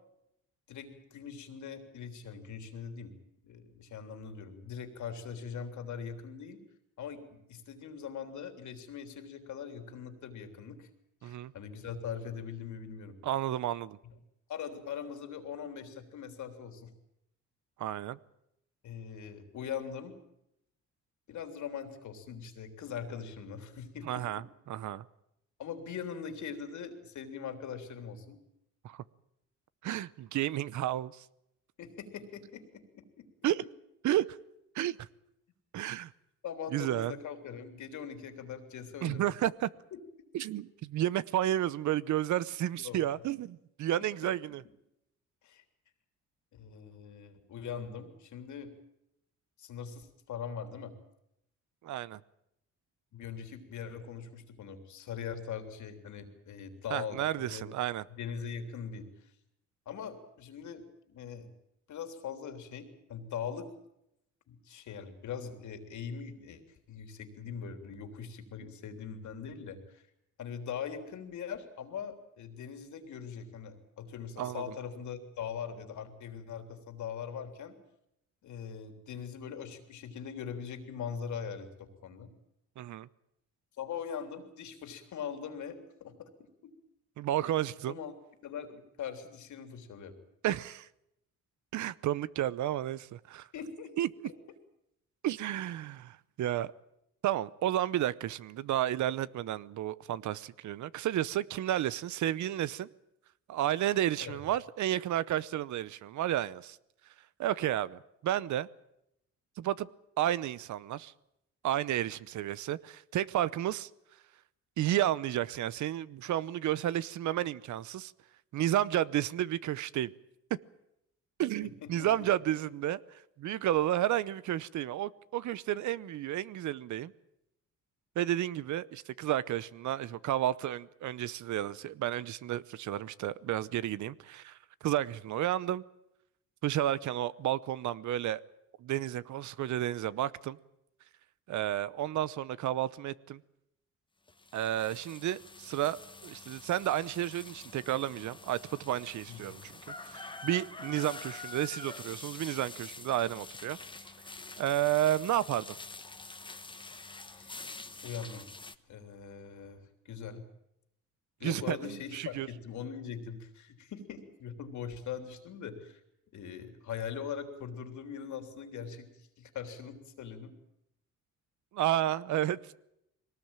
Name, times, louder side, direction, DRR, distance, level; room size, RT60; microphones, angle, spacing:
voice 1, 0.7-3.2 3.4-6.6 7.0-10.9 11.2-13.2 14.5-16.9 18.8-20.2 21.3-24.5 25.6-28.4 31.8-33.3 35.8-35.9 36.4-39.3 39.9-40.0 42.8-43.0 44.2-44.3 45.4-45.6 46.5-48.7 49.6-50.9 53.1-57.6 58.1-59.1 59.8-61.5 61.9-63.7 64.5-66.6 66.9-70.0 70.4-77.7 78.4-82.3 83.8-86.3 86.6-86.7 87.9-88.1 88.4-90.1 93.5-93.9 94.2-94.3 104.2-104.4 121.6-122.1 149.3-149.6 157.3-157.5 158.0-158.4 158.9-160.4 161.4-166.0 166.3-170.5, left 7 dB, 75° left, 7 dB, 3.5 m, -41 dB
voice 2, 11.2-11.5 13.2-14.0 17.8-18.2 24.0-25.0 28.8-29.0 29.8-31.2 33.4-33.6 34.0-34.4 34.7-35.1 35.7-36.1 36.7-37.1 39.0-39.7 40.3-44.6 51.8-52.2 56.9-58.0 74.4-74.6 82.8-83.1 87.2-87.9 90.4-90.9 91.7-93.5 94.0-94.3 95.2-96.7 97.2-102.9 103.5-106.8 107.4-108.7 109.6-109.9 110.2-111.1 111.6-113.9 114.8-118.1 118.5-120.1 121.4-123.0 123.4-127.1 128.2-135.8 136.6-138.4 138.8-140.6 141.5-143.4 144.5-146.0 146.2-153.8 154.6-155.7 161.4-162.5 171.7-172.7, right 12 dB, 70° right, 19 dB, 0.8 m, -31 dB
sound 1, 144.3-158.8, left 3 dB, 15° left, 1.3 m, -47 dB
22.0 x 19.0 x 9.0 m, 0.81 s
cardioid pair, 90°, 30 cm